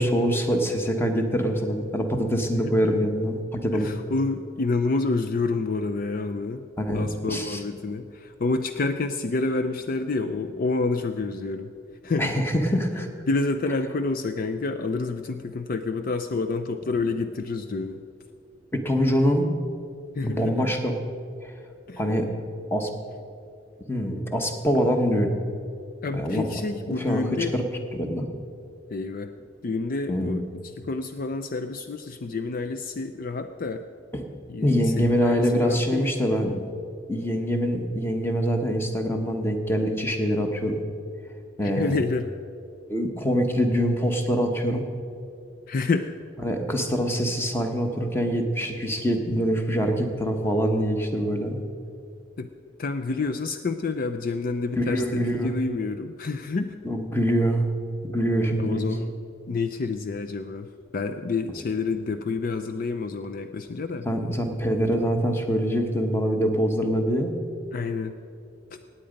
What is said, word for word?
soğuk S S K getiririm sana. Hani patatesini de koyarım yanına. Paket alıp. Oğlum inanılmaz özlüyorum bu arada ya onu. Hani Asma muhabbetini. Ama çıkarken sigara vermişlerdi ya o, o anı çok özlüyorum. Bir de zaten alkol olsa kanka alırız bütün takım takribatı Asbaba'dan toplar öyle getiririz diyor. bir tabii canım bambaşka. Hani as hmm, Aspava'dan düğün. Ay Abi peki Allah. şey bu Ufak düğünde çıkarıp tuttu benden. eyvah. Düğünde bu Hmm. içki konusu falan serbest olursa şimdi Cem'in ailesi rahat da Yengemin senin aile ailesi biraz rahat değil. şeymiş de ben yengemin yengeme zaten Instagram'dan denk geldikçe şeyleri atıyorum. Ee, Neyler? komikli düğün postları atıyorum. Hani kız taraf sessiz sakin otururken yetmişlik viskiye dönüşmüş erkek taraf falan diye işte böyle. E, Tam gülüyorsa sıkıntı yok abi. Cem'den de bir ters Gülüyor tepki gülüyor. duymuyorum. O gülüyor. Gülüyor O şimdilik. zaman ne içeriz ya acaba? Ben bir şeyleri depoyu bir hazırlayayım o zaman yaklaşınca da. Sen, sen pedere zaten söyleyecektin bana bir depo hazırla diye. Aynen.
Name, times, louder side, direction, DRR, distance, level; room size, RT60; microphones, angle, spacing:
voice 1, 0.0-3.9 6.8-7.6 12.2-13.1 18.7-19.5 20.2-21.0 21.4-21.5 22.0-22.3 22.7-22.9 23.9-25.3 26.1-26.5 26.9-27.6 27.9-28.3 30.1-30.4 34.1-34.2 34.6-36.6 37.1-40.8 41.6-41.9 42.9-44.9 46.4-51.6 54.7-55.5 56.8-57.6 58.1-58.8 64.0-67.3, equal, 10° left, 4 dB, 1.2 m, -24 dB
voice 2, 3.7-6.7 6.9-11.7 12.0-12.4 13.3-18.0 20.1-20.7 21.9-22.0 26.0-27.5 28.9-29.3 29.6-30.4 30.8-33.8 34.5-36.1 41.6-42.3 45.7-46.1 52.4-52.5 52.8-56.7 58.6-59.1 59.5-60.7 60.9-64.1 67.7-68.1, left 3 dB, 45° left, 9 dB, 0.4 m, -28 dB
17.5 x 8.8 x 5.2 m, 2.5 s
head